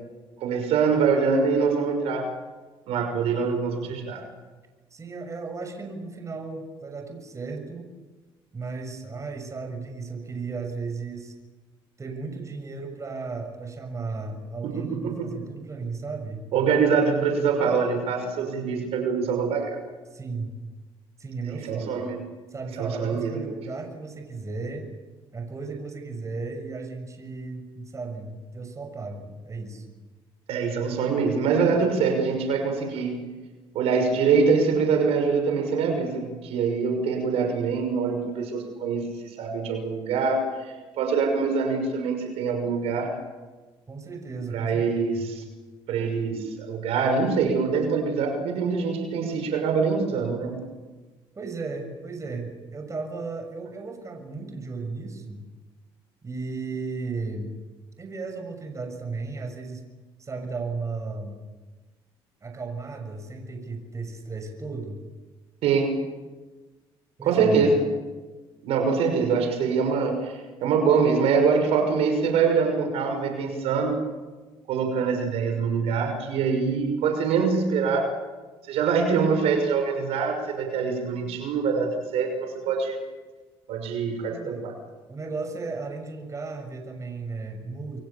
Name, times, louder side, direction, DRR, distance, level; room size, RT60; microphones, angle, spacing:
voice 1, 0.4-2.3 2.9-4.2 14.8-14.9 15.2-15.3 16.5-19.8 21.5-22.2 22.8-23.4 30.5-33.3 33.7-43.1 44.5-45.4 45.9-50.6 65.6-66.0 67.3-67.8 68.6-74.0 74.7-78.1 78.7-83.0 83.7-84.7, right 5 dB, 75° right, 4 dB, 6.1 m, -24 dB
voice 2, 4.9-7.9 8.5-11.4 12.0-16.4 20.1-20.6 21.2-22.1 22.5-24.8 25.3-30.0 43.9-45.3 51.4-55.4 56.2-57.5 58.0-59.8 60.2-61.4 62.4-65.0 67.2-67.7 84.3-84.7 85.1-88.0, right 4 dB, 30° right, 5 dB, 6.8 m, -35 dB
29.0 x 24.0 x 7.2 m, 1.3 s
cardioid pair, 90°, 10 cm